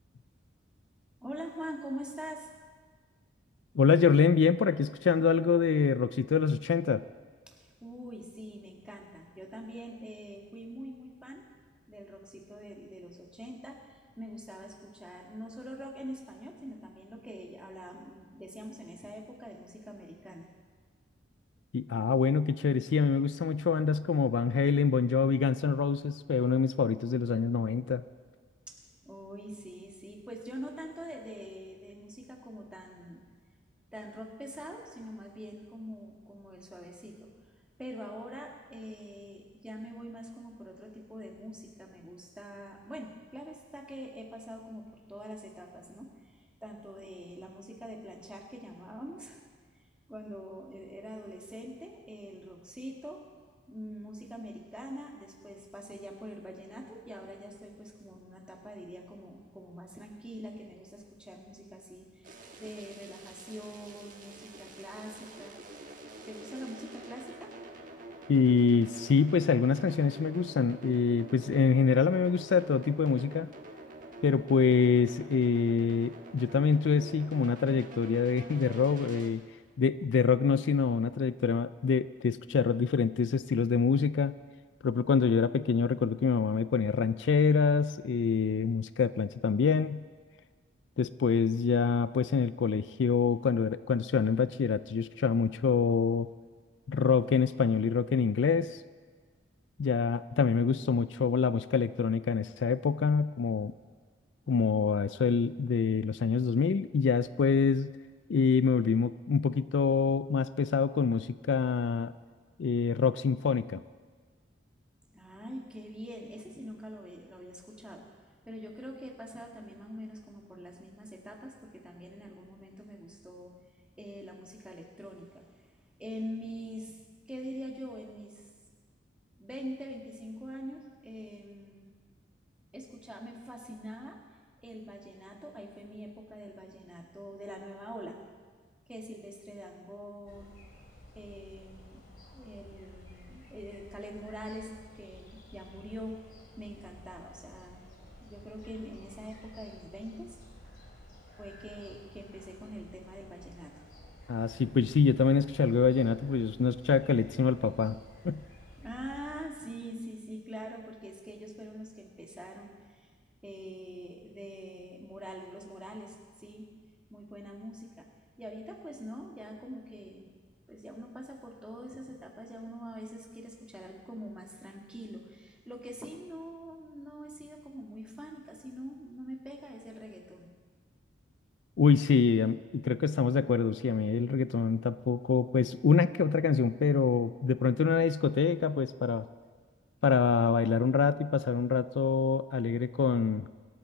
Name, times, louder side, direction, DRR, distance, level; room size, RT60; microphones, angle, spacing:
voice 1, 1.2-2.5 7.5-11.4 11.9-20.5 29.1-33.2 33.9-37.3 37.8-49.4 50.1-53.2 53.7-65.6 66.3-67.5 115.1-123.6 124.0-125.7 126.0-127.0 127.3-128.5 129.4-131.9 132.7-134.2 134.6-138.2 138.9-140.5 141.1-142.0 142.3-144.7 145.0-146.2 146.6-147.9 148.2-150.4 151.4-153.8 158.8-163.1 163.4-166.7 167.1-168.1 168.4-170.3 170.7-180.5, equal, 5° right, -1 dB, 2.0 m, -44 dB
voice 2, 3.7-7.0 21.7-28.0 68.3-73.5 74.2-79.4 79.8-84.4 84.8-90.1 91.0-96.3 96.9-98.8 99.8-103.7 104.5-107.9 108.3-112.1 112.6-113.8 154.3-158.0 158.2-158.4 181.8-189.2 190.0-193.5, left 5 dB, 70° left, 15 dB, 0.4 m, -26 dB
sound 1, 62.2-79.3, right 2 dB, 45° right, 1.4 m, -47 dB
sound 2, 140.3-159.5, left 1 dB, 50° left, 3.0 m, -53 dB
24.5 x 13.5 x 4.0 m, 1.5 s
head